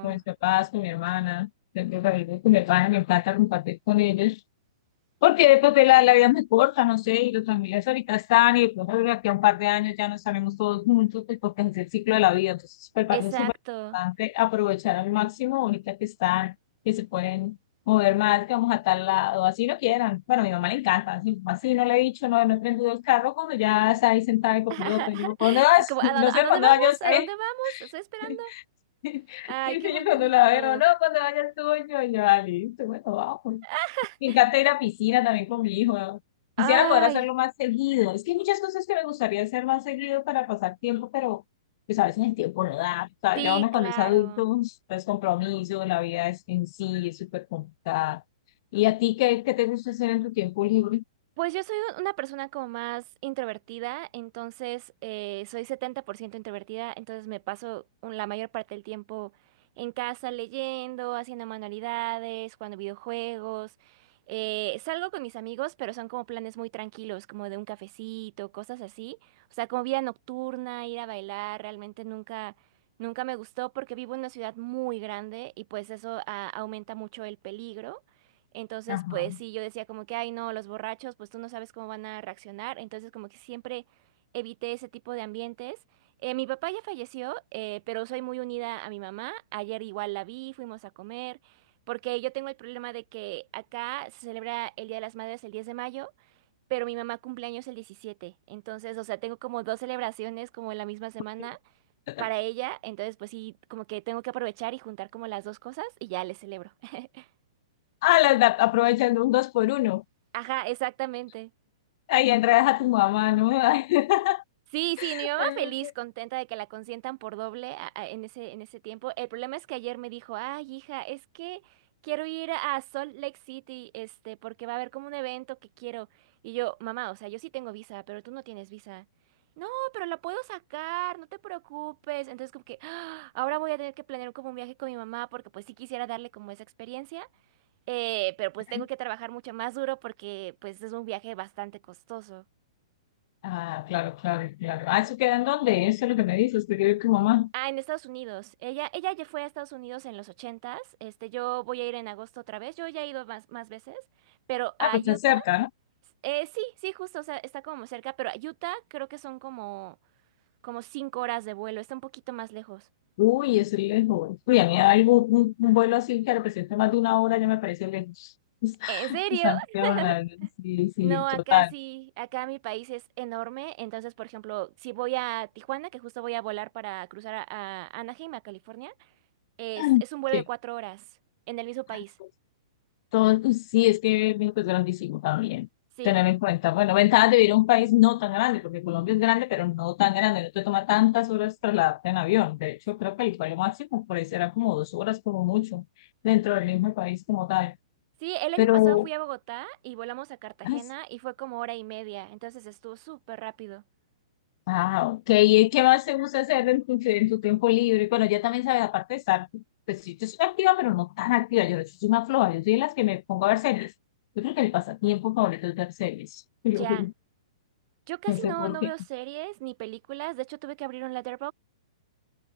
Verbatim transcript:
con mis papás, con mi hermana, siempre revivo con mi papá, me encanta compartir con ellos. Porque pues, la, la vida es muy corta, no sé, y los familiares ahorita están, y después de aquí a un par de años ya no estaremos todos juntos, pues, porque es el ciclo de la vida. Entonces, me parece súper importante aprovechar al máximo ahorita que están, que se pueden mover más, que vamos a tal lado, así no quieran. Bueno, a mi mamá le encanta, así, así no le he dicho, no, no he prendido el carro cuando ya está ahí sentada en copiloto. Yo, ¿cuándo vas? No sé cuándo vayas. ¿A dónde vamos? Estoy esperando. Ay, qué cuando la veo, no, cuando vayas tú, yo, yo, ah, listo, bueno, vamos. Me encanta ir a piscina también con mi hijo. Quisiera Ay. poder hacerlo más seguido. Es que hay muchas cosas que me gustaría hacer más seguido para pasar tiempo, pero pues a veces el tiempo no da. O sea, sí, ya uno cuando claro. es adulto, pues compromiso, la vida es, en sí es súper complicada. ¿Y a ti qué, qué te gusta hacer en tu tiempo libre? Pues yo soy una persona como más introvertida, entonces eh, soy setenta por ciento introvertida, entonces me paso la mayor parte del tiempo en casa leyendo, haciendo manualidades, jugando videojuegos. Eh, salgo con mis amigos, pero son como planes muy tranquilos, como de un cafecito, cosas así. O sea, como vida nocturna, ir a bailar, realmente nunca, nunca me gustó porque vivo en una ciudad muy grande y pues eso a, aumenta mucho el peligro. Entonces, Ajá. pues sí, yo decía como que, ay, no, los borrachos, pues tú no sabes cómo van a reaccionar. Entonces, como que siempre evité ese tipo de ambientes. Eh, mi papá ya falleció, eh, pero soy muy unida a mi mamá. Ayer igual la vi, fuimos a comer, porque yo tengo el problema de que acá se celebra el Día de las Madres el diez de mayo, pero mi mamá cumpleaños el diecisiete. Entonces, o sea, tengo como dos celebraciones como en la misma semana para ella. Entonces, pues sí, como que tengo que aprovechar y juntar como las dos cosas y ya les celebro. Ah, las aprovechando un dos por uno. Ajá, exactamente. Ahí enredas a tu mamá, ¿no? Sí, sí, mi mamá feliz, contenta de que la consientan por doble a, a, en ese en ese tiempo. El problema es que ayer me dijo, ay, hija, es que quiero ir a Salt Lake City, este, porque va a haber como un evento que quiero. Y yo, mamá, o sea, yo sí tengo visa, pero tú no tienes visa. No, pero la puedo sacar, no te preocupes. Entonces como que, ¡ah! Ahora voy a tener que planear como un viaje con mi mamá, porque pues sí quisiera darle como esa experiencia. Eh, pero pues tengo que trabajar mucho más duro porque pues es un viaje bastante costoso. Ah, claro, claro, claro. Ah, ¿eso queda en dónde? Eso es lo que me dices, que vive tu mamá. Ah, en Estados Unidos. Ella, ella ya fue a Estados Unidos en los ochentas. Este, yo voy a ir en agosto otra vez. Yo ya he ido más, más veces, pero ah, pues está cerca, ¿no? Eh, sí, sí, justo, o sea, está como cerca, pero a Utah creo que son como, como cinco horas de vuelo. Está un poquito más lejos. Uy, eso es lejos. Uy, a mí algo, un, un vuelo así que represente más de una hora ya me parece lejos. ¿En serio? Sí, sí, no, total. Acá sí, acá mi país es enorme, entonces, por ejemplo, si voy a Tijuana, que justo voy a volar para cruzar a, a Anaheim, a California, es, es un vuelo sí. de cuatro horas en el mismo país. Todo, sí, es que México es grandísimo también. Sí. Tener en cuenta, bueno, ventajas de vivir en un país no tan grande, porque Colombia es grande, pero no tan grande, no te toma tantas horas trasladarte en avión. De hecho, creo que el vuelo máximo por ahí será como dos horas, como mucho, dentro del mismo país como tal. Sí, el año pero... pasado fui a Bogotá y volamos a Cartagena y fue como hora y media, entonces estuvo súper rápido. Ah, ok. ¿Y qué más te gusta hacer en tu, en tu tiempo libre? Bueno, ya también sabes, aparte de estar, pues sí, yo soy activa, pero no tan activa, yo de hecho soy más floja, yo soy de las que me pongo a ver series. Yo creo que el pasatiempo favorito es ver series. Ya. Yo casi no, no, no veo series ni películas. De hecho, tuve que abrir un Letterboxd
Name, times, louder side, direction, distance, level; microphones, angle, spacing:
voice 1, 0.0-1.5 1.7-4.4 5.2-12.6 13.0-13.5 13.9-16.5 16.9-17.6 17.9-27.3 27.7-27.8 28.2-28.6 29.0-33.6 34.2-36.2 36.6-41.4 41.9-48.2 48.7-51.0 78.9-79.4 102.1-102.2 108.0-110.0 112.1-114.4 115.0-115.7 143.4-147.5 154.8-155.7 163.2-168.3 168.6-169.2 169.4-170.3 170.6-171.7 179.8-180.0 180.3-180.4 183.1-185.7 186.0-195.8 196.2-197.7 198.6-199.1 200.6-200.8 204.7-213.9 214.4-217.1 218.3-218.9, left 18 dB, 50° left, 1.8 m, -23 dB
voice 2, 13.1-14.0 24.7-28.5 29.5-30.8 33.6-34.4 36.6-37.2 43.4-44.5 51.4-59.3 59.8-64.0 64.3-69.2 69.6-72.5 73.0-78.0 78.5-83.8 84.3-85.8 86.2-91.4 91.9-96.1 96.7-101.6 102.2-107.2 110.3-111.5 114.7-121.6 122.0-126.1 126.4-129.0 129.6-137.3 137.9-141.8 142.1-142.4 147.5-154.0 154.5-155.4 156.2-159.9 160.6-162.8 168.9-170.2 171.0-178.9 179.6-179.9 180.1-181.0 181.5-182.1 186.0-186.2 198.2-203.8 216.8-217.1 218.1-221.5, right 23 dB, 45° right, 6.4 m, -34 dB
hypercardioid pair, 130°, 3 cm